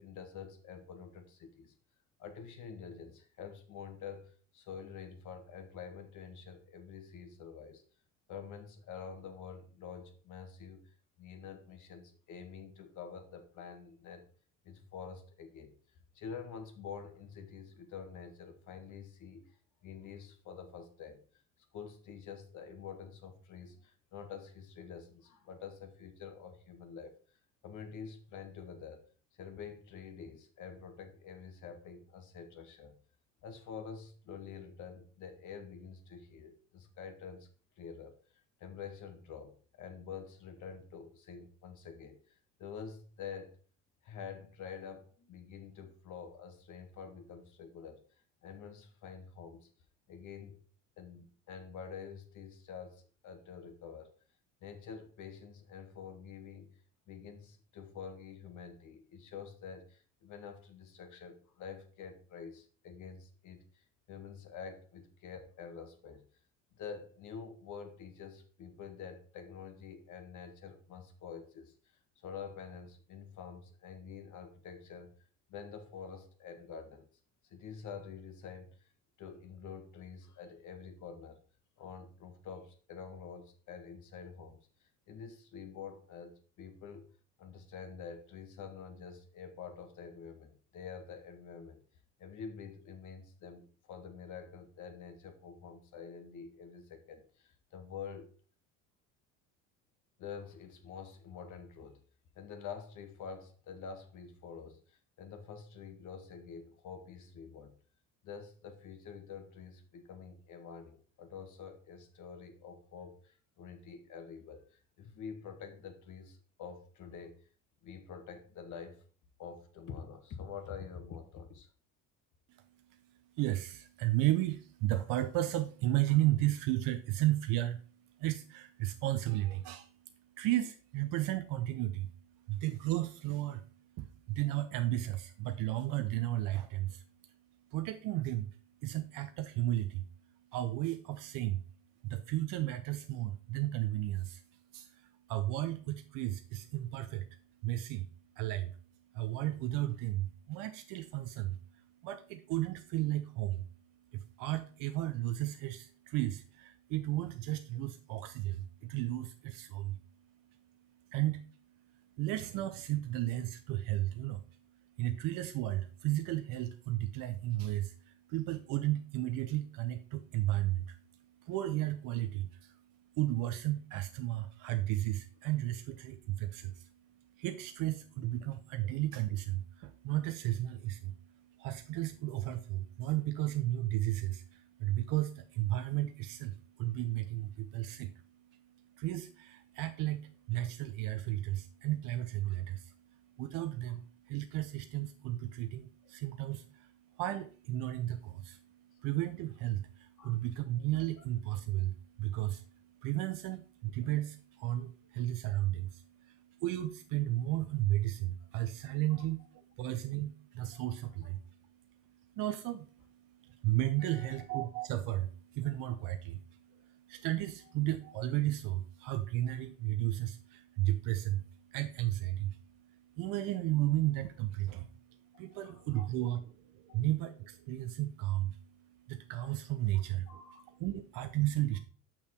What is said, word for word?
in deserts and polluted cities. Artificial intelligence helps monitor soil rainfall and climate to ensure every seed survives. Governments around the world launch massive green earth missions aiming to cover the planet with forest again. Children once born in cities without nature finally see green leaves for the first time. Schools teach us the importance of trees not as history lessons but as a future of human life. Communities plan together, celebrate tree days, and protect every sapling as a treasure. As forests slowly return, the air begins to heal, the sky turns clearer, temperature drop, and birds return to sing once again. Rivers that had dried up begin to flow as rainfall becomes regular. Animals find homes again, and, and biodiversity starts uh, to recover. Nature, patience, and forgiving begins to forgive humanity. It shows that even after destruction, life can rise against it. Humans act with care and respect. The new world teaches people that technology and nature must coexist. Solar panels, wind farms, and green architecture blend the forest and gardens. Cities are redesigned to include trees at every corner, on rooftops, along roads, and inside homes. In this reborn earth, people understand that trees are not just a part of the environment, they are the environment. Every breath reminds them for the miracle that nature performs silently every second. The world learns its most important truth. When the last tree falls, the last breath follows. When the first tree grows again, hope is reborn. Thus, the future without trees becoming a warning, but also a story of hope, unity, and rebirth. If we protect the trees of today, we protect the life of tomorrow. So, what are your more thoughts? Yes, and maybe the purpose of imagining this future isn't fear, it's responsibility. Trees represent continuity. They grow slower than our ambitions, but longer than our lifetimes. Protecting them is an act of humility, a way of saying the future matters more than convenience. A world with trees is imperfect, messy, alive. A world without them might still function, but it wouldn't feel like home. If Earth ever loses its trees, it won't just lose oxygen, it will lose its soul. And let's now shift the lens to health, you know. In a treeless world, physical health would decline in ways people wouldn't immediately connect to environment. Poor air quality would worsen asthma, heart disease, and respiratory infections. Heat stress would become a daily condition, not a seasonal issue. Hospitals would overflow, not because of new diseases, but because the environment itself would be making people sick. Trees act like natural air filters and climate regulators. Without them, healthcare systems would be treating symptoms while ignoring the cause. Preventive health would become nearly impossible because prevention depends on healthy surroundings. We would spend more on medicine while silently poisoning the source of life. And also, mental health would suffer even more quietly. Studies today already show how greenery reduces depression and anxiety. Imagine removing that completely. People would grow up never experiencing calm that comes from nature. Only artificial distraction.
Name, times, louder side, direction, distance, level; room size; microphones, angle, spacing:
voice 1, 0.0-1.7 2.2-7.8 8.3-14.3 14.6-15.7 16.1-19.4 19.8-21.2 21.7-27.1 27.6-33.0 33.4-37.5 37.8-38.2 38.6-43.6 44.0-49.7 50.1-50.6 51.0-54.2 54.6-56.7 57.1-66.3 66.7-71.7 72.2-75.1 75.5-77.1 77.5-78.9 79.2-81.4 81.8-87.1 87.4-91.8 92.2-98.3 100.2-102.0 102.3-107.7 108.2-117.4 117.8-119.0 119.4-121.7 178.8-178.9 192.4-192.5 193.9-194.0 200.2-200.3 200.8-200.9 201.2-201.3 209.1-209.2 210.7-210.8 214.0-214.4 216.7-216.8 225.3-226.0 229.9-230.6, left 6 dB, 55° left, 1.7 m, -47 dB
voice 2, 123.3-137.3 137.7-141.7 142.0-230.4 230.8-231.8, right 15 dB, 65° right, 0.7 m, -34 dB
6.6 x 5.9 x 4.6 m
supercardioid pair, 80°, 36 cm